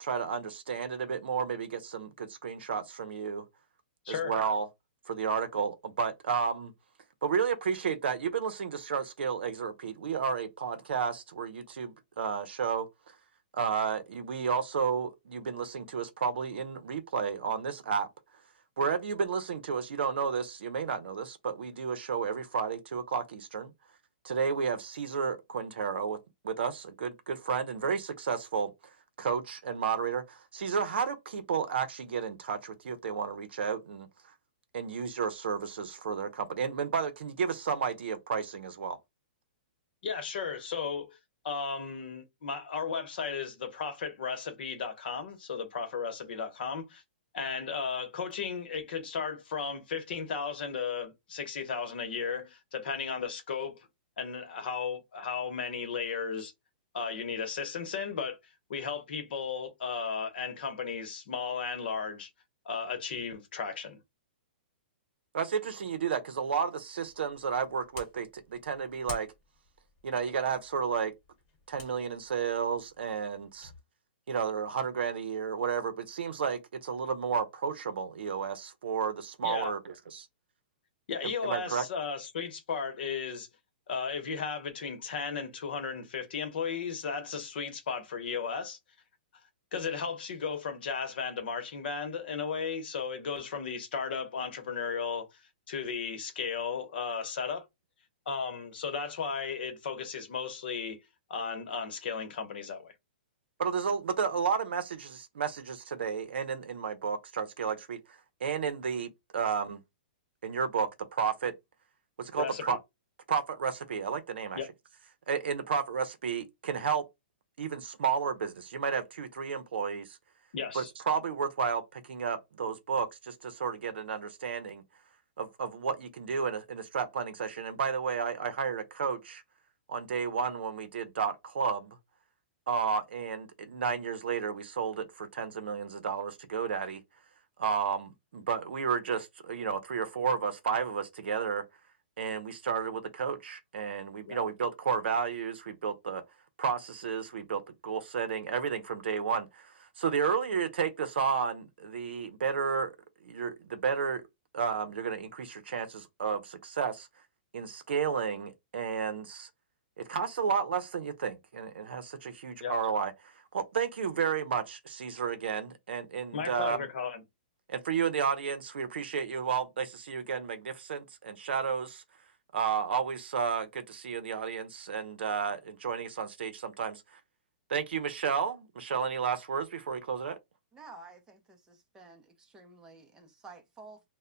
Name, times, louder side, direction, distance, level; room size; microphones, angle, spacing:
voice 1, 0.0-3.5 4.1-4.7 5.1-6.7 7.2-12.9 13.5-18.1 18.8-23.7 24.2-26.2 26.4-34.3 34.7-39.0 65.3-69.3 70.0-71.1 71.7-73.7 74.3-80.3 81.2-81.8 103.6-109.8 110.4-111.5 112.2-112.8 113.3-114.6 115.3-117.1 117.6-120.2 120.7-124.8 125.4-129.4 129.9-132.0 132.7-137.0 137.6-141.7 142.2-146.2 146.6-152.9 153.2-154.2 154.5-157.1 157.5-159.5 160.0-166.9 167.7-172.0 172.5-177.2 177.7-180.4, right 6 dB, 85° right, 0.6 m, -32 dB
voice 2, 40.0-41.1 41.4-47.0 47.3-53.8 54.2-56.5 56.9-58.4 58.7-62.3 62.7-64.0 79.4-79.7 81.1-83.5 83.9-88.8 89.7-95.3 95.7-97.6 98.3-101.0 101.3-102.9 112.4-112.8 114.6-114.7 120.5-120.8 144.3-144.4 162.6-162.7 166.3-167.2, left 6 dB, 70° left, 0.8 m, -35 dB
sound 1, 67.1-73.8, left 3 dB, 30° left, 1.1 m, -52 dB
voice 3, 180.7-184.0, right 3 dB, 10° right, 0.5 m, -51 dB
2.1 x 2.1 x 3.7 m
hypercardioid pair, 150°, 6 cm